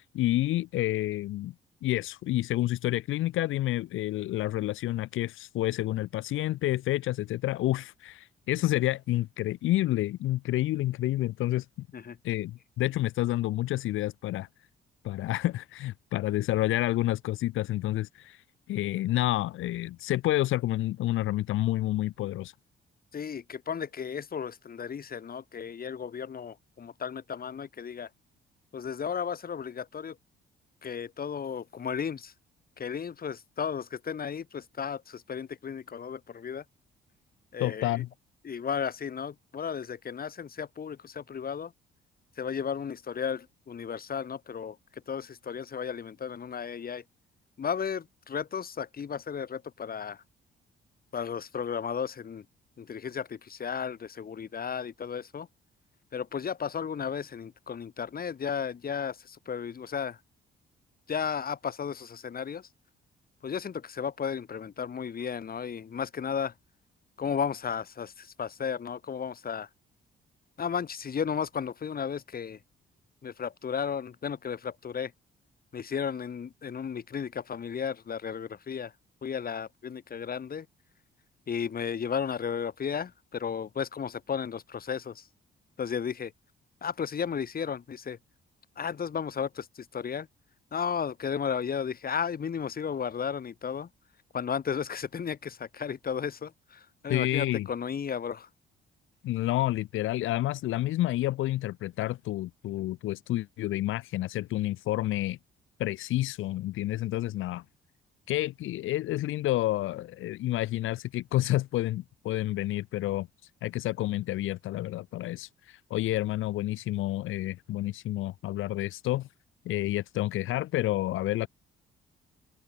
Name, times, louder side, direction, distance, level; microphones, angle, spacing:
voice 1, 0.0-1.5 1.8-11.9 12.2-14.5 15.0-18.4 18.7-22.5 37.6-38.1 97.1-97.7 99.2-105.4 105.8-107.6 108.3-113.3 113.6-119.3 119.6-121.5, left 15 dB, 90° left, 3.0 m, -29 dB
voice 2, 23.1-28.1 28.7-30.2 30.8-32.3 32.8-36.6 37.5-38.0 38.4-41.7 42.4-47.0 47.6-50.2 51.1-52.4 52.8-55.5 56.1-60.2 61.1-62.7 63.4-66.5 67.2-69.7 70.6-72.6 73.2-75.1 75.7-78.9 79.2-80.7 81.5-85.3 85.8-86.3 86.8-88.2 88.8-90.3 90.7-93.9 94.3-98.5, left 7 dB, 50° left, 6.5 m, -34 dB
cardioid pair, 90°, 20 cm